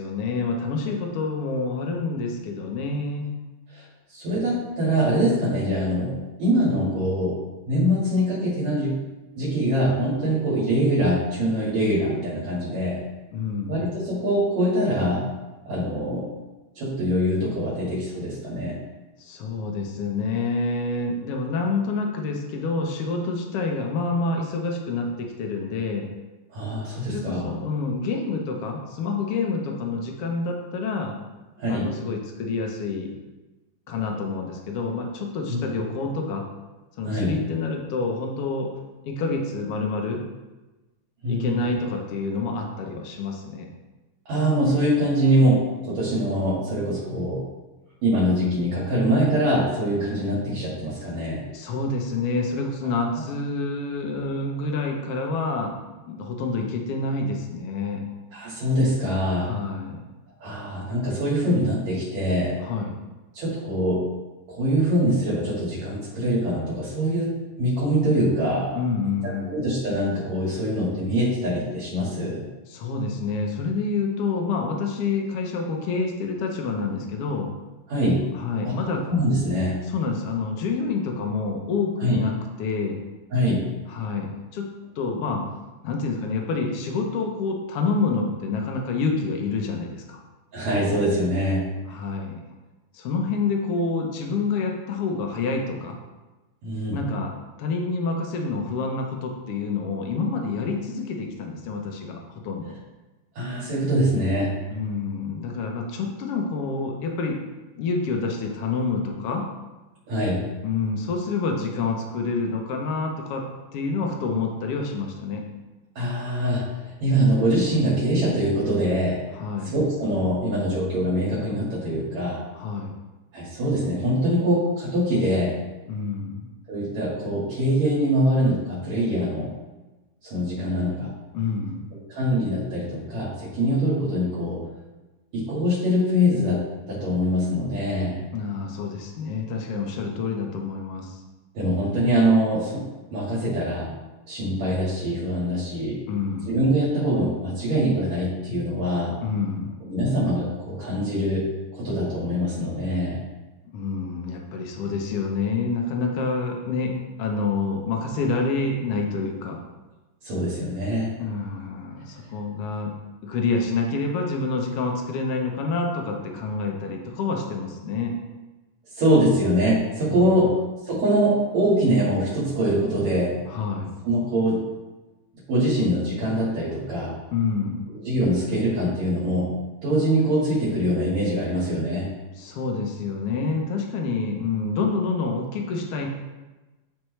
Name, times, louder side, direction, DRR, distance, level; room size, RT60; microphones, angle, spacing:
voice 1, 0.0-3.3 13.3-13.8 19.2-26.1 27.1-31.1 31.7-33.1 33.9-36.5 37.0-38.7 39.0-40.2 41.3-43.7 51.5-55.7 56.0-58.0 59.4-60.0 62.6-62.9 68.7-69.5 72.7-77.5 78.4-79.0 79.9-83.0 83.9-85.5 85.8-90.2 91.9-92.4 92.9-96.0 96.9-102.7 104.7-107.4 107.8-109.4 110.6-113.4 113.7-115.4 119.3-119.7 122.5-122.9 125.9-126.5 131.3-131.9 138.3-141.2 146.1-146.6 149.2-149.7 153.7-159.6 161.2-163.0 163.2-168.1 170.0-170.4 173.5-173.9 177.3-177.9 182.4-186.1, left 4 dB, 65° left, 2 dB, 1.5 m, -27 dB
voice 2, 3.7-7.4 7.7-9.0 9.4-13.0 13.7-15.2 15.7-16.3 16.7-18.8 26.5-27.5 31.6-31.9 35.5-35.7 37.0-37.4 41.2-41.6 44.3-47.5 48.0-51.4 58.3-59.5 60.4-62.6 63.3-64.0 64.5-68.7 69.2-72.4 77.9-78.3 78.6-78.8 79.1-79.8 82.0-82.2 83.3-83.7 90.5-91.7 96.6-97.0 103.4-104.5 110.1-110.4 116.0-119.2 119.7-122.4 123.3-125.5 126.7-129.5 130.2-131.1 132.1-134.6 135.3-138.2 141.5-142.8 143.1-143.9 144.3-146.0 146.5-149.1 149.9-151.5 151.7-153.2 160.2-161.1 168.9-170.5 170.8-173.4 174.0-174.6 175.5-177.1 178.0-179.6 179.8-182.1, equal, 60° right, -7 dB, 3.0 m, -23 dB
11.0 x 4.6 x 3.2 m, 1.1 s
omnidirectional pair, 3.7 m